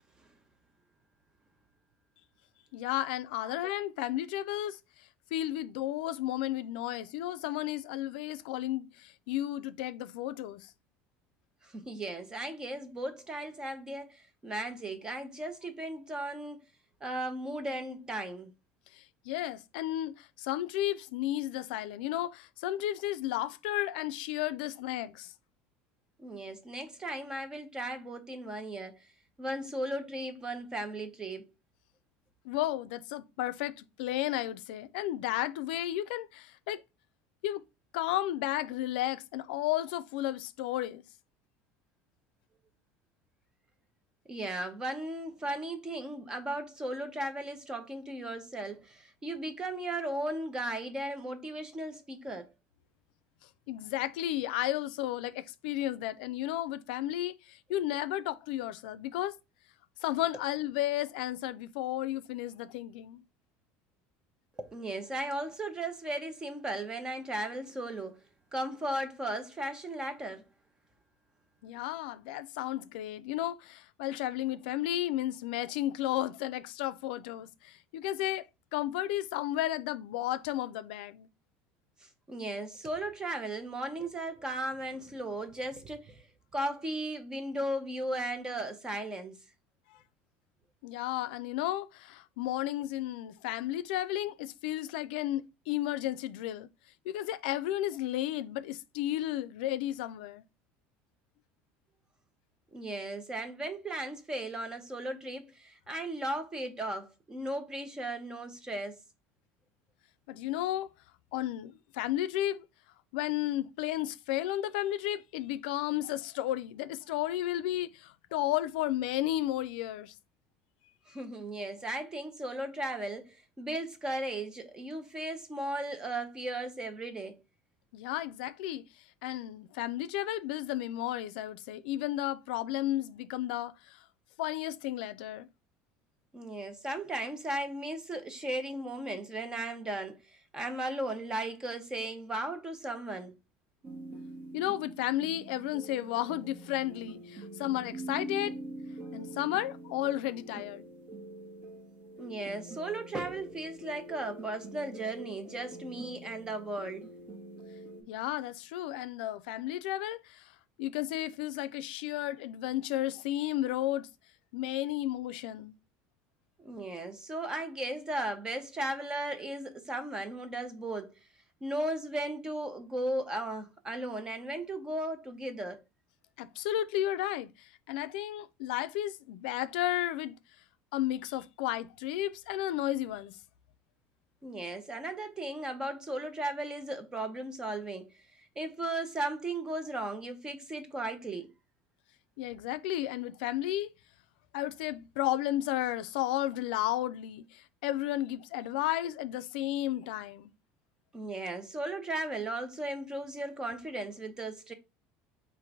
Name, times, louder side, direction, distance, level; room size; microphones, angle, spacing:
voice 1, 2.7-4.8 5.3-10.7 18.9-25.3 32.4-36.8 37.4-37.6 37.9-41.0 53.7-59.4 60.0-63.2 71.6-78.4 78.7-81.3 90.8-96.7 97.1-100.4 110.3-110.9 111.3-112.6 113.1-120.1 127.9-128.8 129.2-134.0 134.4-135.5 144.5-148.6 149.1-150.9 158.1-160.5 160.8-164.1 164.5-165.8 176.4-180.4 180.9-183.4 192.4-193.9 194.5-200.5, left 14 dB, 90° left, 0.4 m, -33 dB
voice 2, 11.6-16.6 17.0-18.5 26.2-29.1 29.4-31.5 44.3-52.5 64.6-68.2 68.5-70.4 82.3-86.2 86.5-89.4 102.7-109.0 121.1-127.4 136.3-140.2 140.5-143.3 152.2-157.1 166.6-171.1 171.6-175.8 184.4-191.5 201.1-204.7, right 1 dB, 15° right, 0.8 m, -36 dB
sound 1, 143.8-158.0, right 2 dB, 35° right, 1.2 m, -45 dB
3.8 x 2.5 x 4.6 m
cardioid pair, 145°, 5 cm